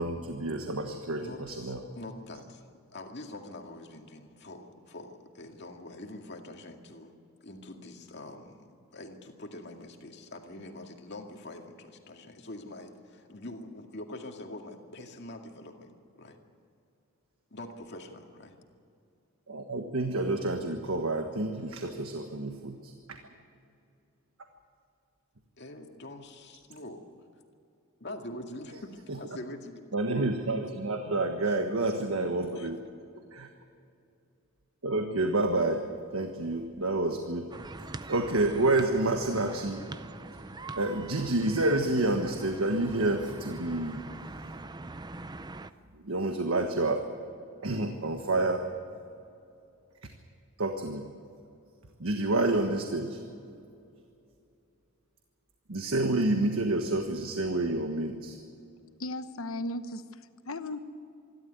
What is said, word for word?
to be a cybersecurity personnel? Not that. I, this is something I've always been doing for, for a long while, even before I transitioned into, into this, um, into project management space. I've been reading about it long before I even transitioned. So it's my, you, your question said was my personal development, right? Not professional, right? I think you're just trying to recover. I think you shot yourself in the foot. Um, just, no. That's the way to do it. That's the way to do it. My name is Martin Natural Guy. Go and sit down in one place. Okay, bye bye. Thank you. That was good. Okay, where is Masinachi? Uh, Gigi, is there anything here on the stage? Are you here to be? You want me to light you up on fire? Talk to me. Gigi, why are you on this stage? The same way you muted yourself is the same way you're mute. Yes, I noticed. I haven't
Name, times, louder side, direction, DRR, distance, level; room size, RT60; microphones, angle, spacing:
voice 1, 0.0-1.8 19.5-23.2 29.1-29.2 29.9-32.8 33.3-33.5 34.8-35.9 36.1-37.5 38.1-39.8 40.7-44.0 45.9-47.0 47.6-48.6 50.6-51.1 52.0-53.2 55.7-58.4, right 2 dB, 80° right, 5 dB, 1.4 m, -29 dB
voice 2, 1.2-2.7 2.9-7.1 7.4-16.4 17.5-18.6 25.6-27.0 28.0-29.8 31.3-31.6 32.2-32.7, left 1 dB, 55° left, 3 dB, 2.2 m, -44 dB
sound 1, 37.5-45.7, right 2 dB, 20° right, 0.5 m, -43 dB
voice 3, 59.0-60.8, left 1 dB, 80° left, 10 dB, 1.1 m, -36 dB
26.0 x 12.5 x 9.4 m, 2.6 s
head